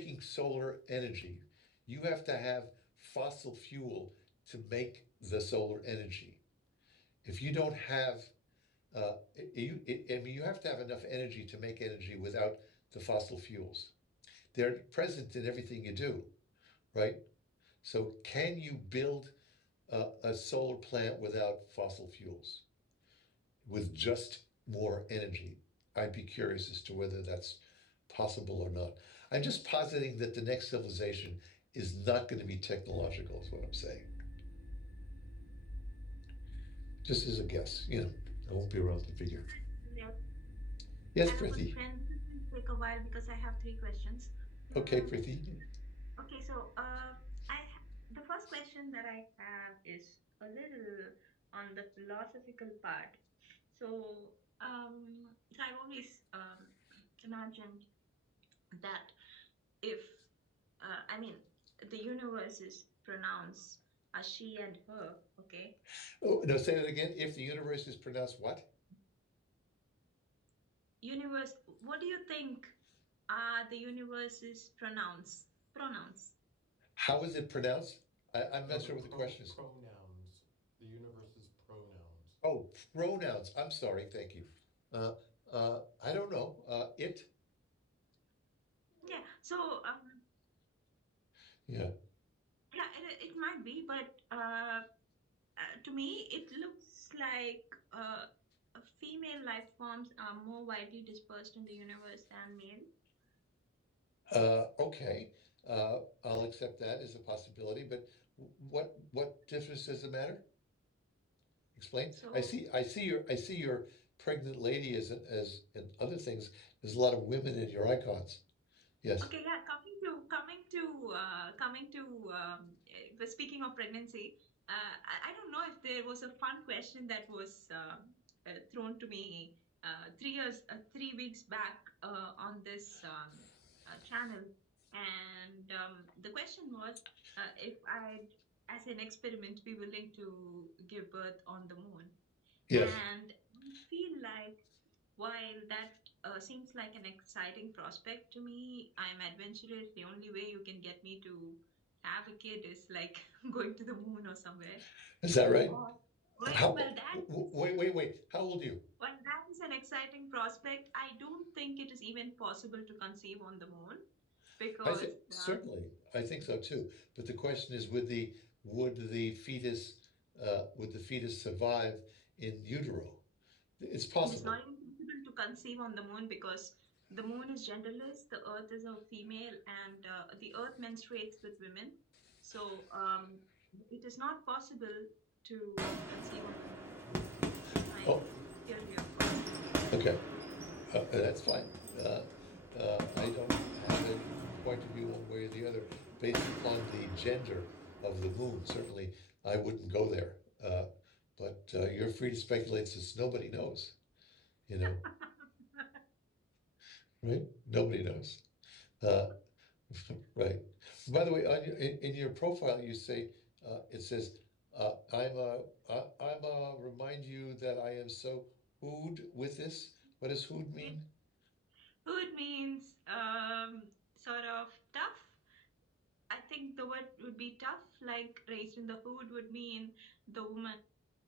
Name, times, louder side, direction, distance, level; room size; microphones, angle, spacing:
voice 1, 0.0-1.4 1.9-2.7 3.0-4.0 4.5-4.9 5.2-6.3 7.2-8.3 8.9-12.5 12.9-13.9 14.3-16.2 16.9-17.2 17.8-19.3 19.9-22.6 23.7-25.6 25.9-27.7 28.1-34.0 37.0-38.1 38.5-39.4 41.1-41.7 44.7-45.6 65.9-68.6 77.0-78.0 78.3-79.3 82.4-84.4 84.9-85.1 85.5-87.2 89.0-89.2 91.4-91.9 104.3-105.3 105.6-108.0 108.4-110.4 111.8-113.8 114.2-118.4 119.0-119.3 142.7-143.0 143.7-143.8 154.8-155.8 156.5-156.8 157.3-158.8 164.5-164.6 164.8-164.9 165.3-168.3 168.6-170.0 170.4-172.0 172.4-173.1 173.8-174.4 182.5-182.6 183.7-183.8 187.6-188.2 189.9-190.2 190.6-192.3 192.7-197.6 198.0-200.3 200.6-200.9 201.4-203.9 204.7-204.9 206.8-209.3 209.9-213.2 213.6-214.3 214.7-218.4 218.8-219.9 220.2-221.0, left 2 dB, 50° left, 0.5 m, -37 dB
sound 1, 32.9-48.1, left 1 dB, 35° right, 1.0 m, -45 dB
voice 2, 39.5-40.1 41.3-41.5 41.8-44.3 44.7-45.1 46.2-47.2 47.5-47.8 48.1-50.2 50.4-51.1 51.5-53.1 53.4-54.3 54.6-57.9 58.7-59.5 59.8-60.2 60.8-61.4 61.8-63.8 64.1-65.2 65.5-65.7 71.0-72.7 73.3-75.4 75.7-76.2 89.0-90.2 92.7-94.9 95.6-97.6 97.9-98.3 98.7-102.9 112.2-112.5 119.3-124.3 124.7-129.5 129.8-133.4 133.9-134.5 134.9-137.0 137.4-138.3 138.7-142.1 142.7-143.3 143.5-144.6 145.2-146.0 146.2-151.6 152.0-155.9 156.4-157.4 159.0-164.0 164.6-165.6 166.4-166.5 174.2-176.7 177.1-182.0 182.4-183.4 183.9-185.1 185.4-186.9 187.7-188.2 188.7-189.4 204.8-205.5 205.7-205.9 220.8-221.0 221.8-223.9 224.2-225.7 226.3-230.8, right 5 dB, 85° right, 0.5 m, -44 dB
voice 3, 78.6-80.4 80.8-82.4, right 1 dB, 65° right, 1.2 m, -54 dB
sound 2, 185.8-198.9, right 1 dB, 10° right, 0.4 m, -42 dB
2.5 x 2.2 x 3.8 m
head